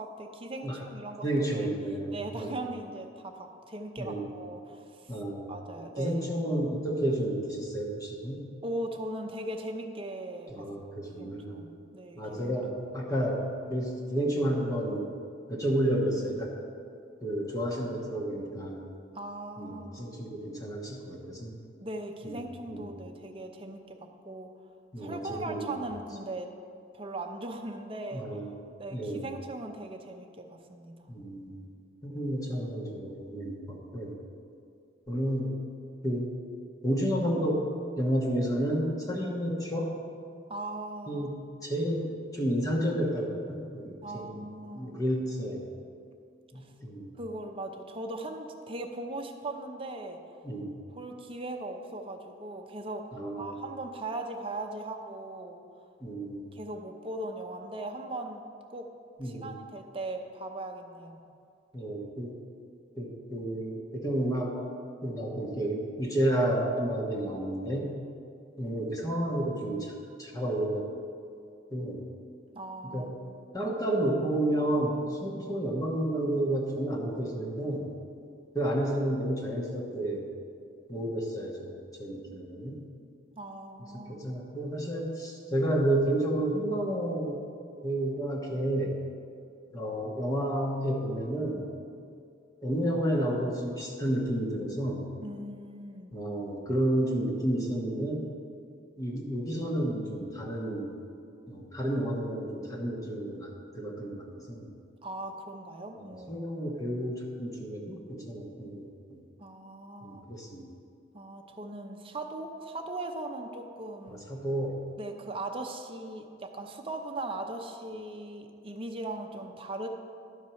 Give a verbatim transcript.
네 기생충 이런 것도 기생충 네 네. 네. 당연히 인제 다 봤 재밌게 네. 봤고 아. 맞아요. 네. 기생충은 어떻게 좀 느끼셨어요 보시고? 어 저는 되게 재밌게 아 봤어요 그러시구나. 기생충. 네 아 제가 기생충. 아까 기생 기생충 한번 여쭤보려고 했어요. 딱 그 좋아하시는 거 들어보니까 음 아. 기생충도 괜찮아 하실 것 같아서. 네 음 기생충도 음. 네 되게 재밌게 봤고 네 재밌는 설국열차는 영화지. 근데 별로 안 좋아하는데 아 네 네. 기생충은 되게 재밌게 봤습니다. 음. 설국열차도 저도 재밌게 봤고요. 저는 그 봉준호 감독 영화 중에서는 살인의 추억이 아. 제일 좀 인상적이었다고 할까? 그 제 아. 그랬어요. 음. 그걸 맞아. 저도 한 되게 보고 싶었는데 음. 볼 기회가 없어 가지고 계속 '아 아. 한 번 봐야지, 봐야지.' 하고 음. 계속 못 보던 영환데 한번 꼭 시간이 음. 될 때 봐 봐야겠네요. 네. 그 그 그 배경음악도 나오고 이렇게 유재하 음악이 나오는데 너무 이제 상황하고도 좀 잘 잘 어울렸고 그러니까 아. 따로따로 놓고 보면 서 서로 연관된 관계가 전혀 안 느껴지는데 그 안에서는 너무 자연스럽게 어울렸어요 저 제 느낌으로는. 그래서 아. 괜찮았고 사실 제가 그 개인적으로 홍정호 배우가 걔 어 영화에 보면은 어느 영화에 나오든지 좀 비슷한 느낌이 들어서 음. 어 그런 좀 느낌이 있었는데 여기 여기서는 좀 다른 어 다른 영화들과는 좀 다른 느낌으로 나 들었던 것 같아서 아 그런가요? 어 어. 송영오 배우 작품 중에도 괜찮았던 것 같고 음 아. 그랬습니다. 아 저는 사도? 사도에서는 아 쪼끔 사도. 네 그 아저씨 약간 수더분한 아저씨 이미지랑은 좀 다른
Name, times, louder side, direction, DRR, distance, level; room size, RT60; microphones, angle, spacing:
voice 1, 0.0-1.7 2.1-5.2 5.5-6.4 8.6-12.6 19.1-20.0 21.8-24.5 25.0-26.5 26.9-28.2 28.8-31.0 40.5-41.3 44.0-45.0 46.5-46.7 47.2-50.2 50.9-53.0 53.3-55.6 56.5-58.9 59.2-61.2 72.5-73.4 83.4-84.3 95.2-96.1 105.0-106.5 109.4-110.2 111.1-114.2 115.0-119.9, right 2 dB, 30° right, 3 dB, 0.7 m, -39 dB
voice 2, 1.2-2.5 4.0-4.3 5.1-5.5 6.0-8.5 10.5-11.6 12.1-13.4 13.7-15.1 15.5-16.5 17.2-18.8 19.6-21.6 22.2-22.4 22.7-22.9 24.9-25.8 28.1-28.5 28.9-29.3 31.1-31.6 32.0-34.1 35.1-35.6 36.0-36.3 36.8-37.7 38.0-39.9 41.1-44.3 44.7-45.7 46.5-47.1 50.4-50.7 53.1-53.6 56.0-56.5 59.2-59.5 61.7-62.3 62.9-64.5 65.0-67.9 68.6-69.9 70.2-70.9 71.7-72.0 72.8-73.1 73.5-77.9 78.5-80.3 80.9-82.8 83.9-87.4 87.8-89.0 89.7-91.7 92.6-95.1 96.1-98.3 99.0-101.0 101.5-104.7 106.0-108.8 109.1-109.2 110.0-110.7 114.3-114.8, right 1 dB, 20° left, -2 dB, 1.3 m, -31 dB
12.0 x 4.7 x 5.7 m, 2.4 s
head